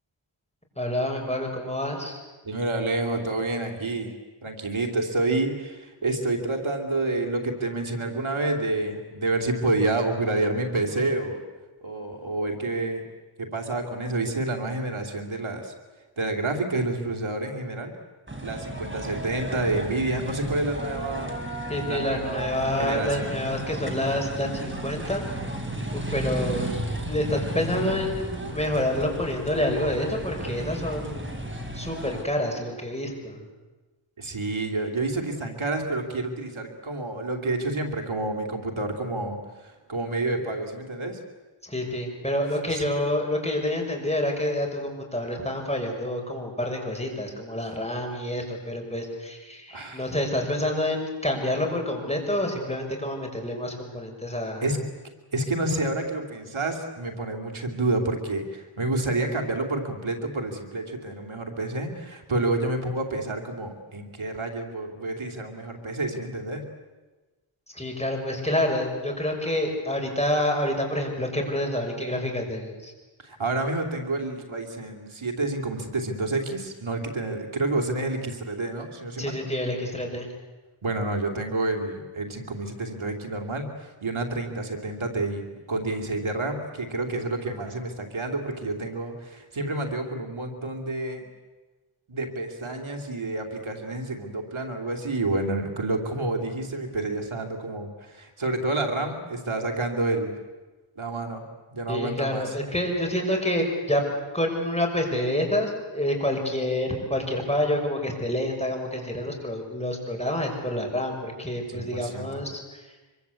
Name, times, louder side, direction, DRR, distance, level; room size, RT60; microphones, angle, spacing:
voice 1, 0.8-2.2 21.7-25.2 25.9-26.7 27.1-31.2 31.7-33.4 41.6-54.6 67.7-72.9 79.2-80.3 101.9-104.0 104.3-113.0, left 1 dB, 15° left, 1 dB, 6.2 m, -28 dB
voice 2, 2.4-4.1 4.4-11.4 11.8-13.1 13.4-15.7 16.2-17.9 18.4-21.3 21.9-23.3 26.5-26.8 34.2-41.2 42.7-42.9 49.7-50.1 54.6-54.8 55.3-66.7 73.2-79.3 80.8-85.4 85.7-91.2 92.1-100.3 101.0-101.4 101.7-102.6 111.7-112.4, right 2 dB, 75° right, 3 dB, 3.1 m, -29 dB
sound 1, 18.3-32.2, right 1 dB, 25° right, 3.9 m, -34 dB
25.5 x 24.0 x 8.4 m, 1.2 s
wide cardioid pair, 70°, 48 cm